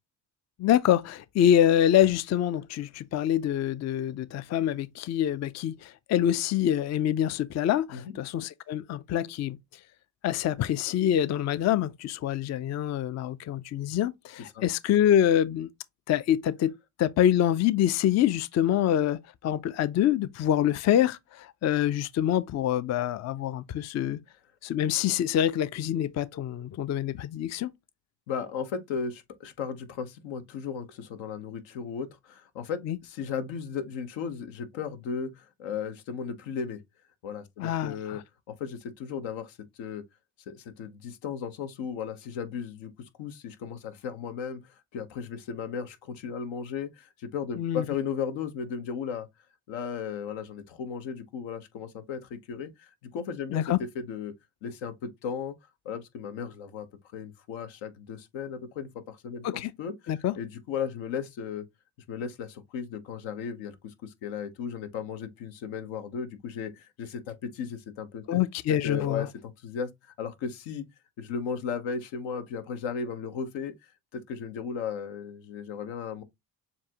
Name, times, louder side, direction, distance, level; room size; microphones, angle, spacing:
voice 1, 0.6-9.6 10.2-15.7 16.1-16.7 17.0-24.2 24.6-27.7 32.9-33.0 37.6-38.2 47.6-47.8 53.5-53.8 59.4-59.7 60.1-60.3 68.3-69.3, left 11 dB, 40° left, 0.4 m, -25 dB
voice 2, 28.3-36.8 37.2-40.0 40.5-49.3 49.7-54.3 54.6-55.6 55.8-56.9 57.1-61.7 62.1-68.4 68.8-70.9 71.2-73.7 74.1-76.2, left 6 dB, 80° left, 1.0 m, -36 dB
7.0 x 2.6 x 2.8 m
supercardioid pair, 65°, 45 cm